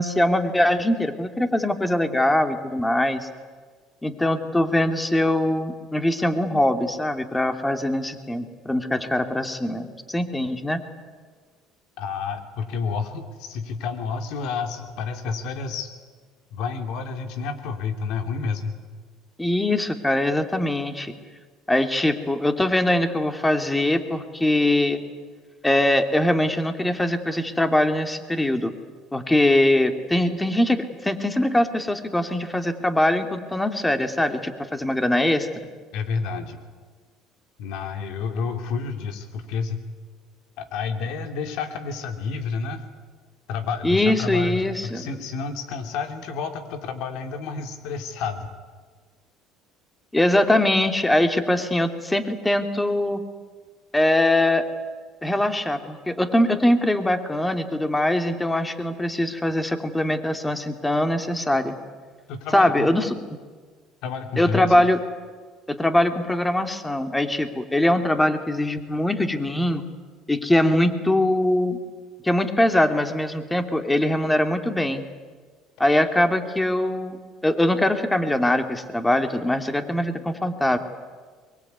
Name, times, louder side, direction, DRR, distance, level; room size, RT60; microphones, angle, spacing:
voice 1, 0.0-3.3 4.0-10.8 19.4-21.1 21.7-25.0 25.6-28.7 29.1-35.5 43.8-45.1 50.1-53.2 53.9-54.7 55.2-61.7 62.5-63.1 64.4-65.0 65.7-69.8 70.3-71.8 72.2-75.0 75.8-80.8, left 1 dB, 10° left, 7 dB, 2.8 m, -22 dB
voice 2, 12.0-15.9 16.5-18.8 35.9-36.6 37.6-39.8 40.6-42.9 43.5-48.5 62.3-62.9 64.0-64.8, left 5 dB, 70° left, 7 dB, 3.3 m, -30 dB
23.5 x 22.5 x 9.6 m, 1.5 s
supercardioid pair, 80°, 0 cm